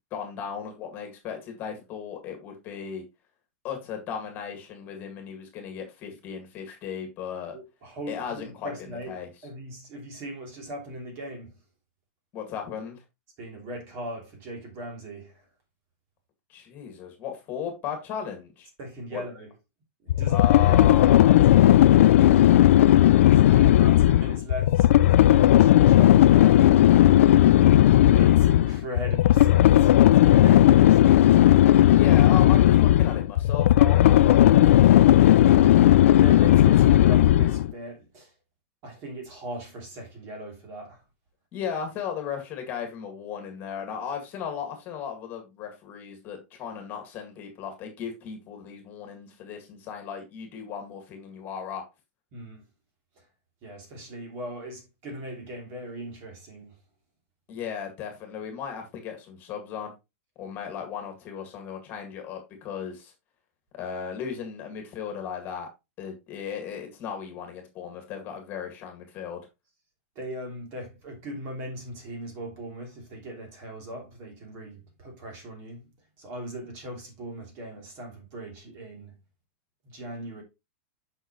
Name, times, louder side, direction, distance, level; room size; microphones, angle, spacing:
voice 1, 0.1-3.0 3.6-7.6 8.1-8.7 9.1-9.3 12.3-13.0 16.5-18.7 19.1-19.2 20.3-21.3 31.9-35.7 41.5-51.8 57.5-59.9 60.4-63.1 63.7-65.7 66.0-69.4, left 7 dB, 25° left, 1.9 m, -36 dB
voice 2, 7.5-11.6 13.4-15.5 18.8-19.5 20.0-21.7 23.3-26.7 27.3-27.4 28.1-31.3 36.1-38.3 38.8-41.0 52.3-52.6 53.2-53.3 53.6-56.8 70.1-75.9 76.2-79.2 79.8-80.4, right 1 dB, 35° right, 2.9 m, -39 dB
sound 1, 20.1-37.7, left 13 dB, 80° left, 0.3 m, -16 dB
8.1 x 5.7 x 3.0 m
supercardioid pair, 165°, 7 cm